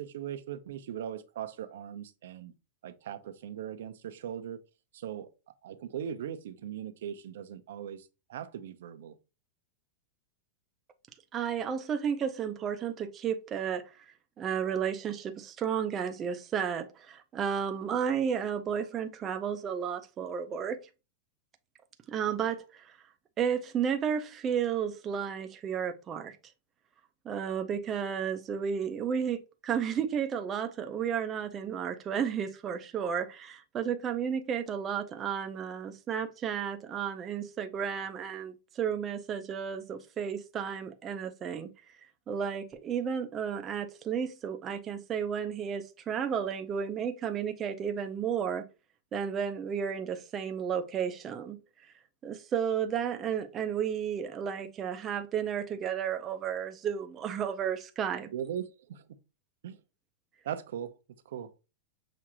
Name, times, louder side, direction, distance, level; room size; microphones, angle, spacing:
voice 1, 0.0-2.5 2.8-4.6 4.9-9.2 58.3-59.2 59.6-59.8 60.4-61.0 61.2-61.6, right 9 dB, 75° right, 0.5 m, -39 dB
voice 2, 11.3-14.1 14.4-20.8 22.1-23.0 23.4-26.4 27.2-42.0 42.3-48.6 49.1-51.9 52.2-58.3, right 7 dB, 25° right, 0.5 m, -32 dB
6.0 x 2.5 x 2.9 m
supercardioid pair, 155°, 0 cm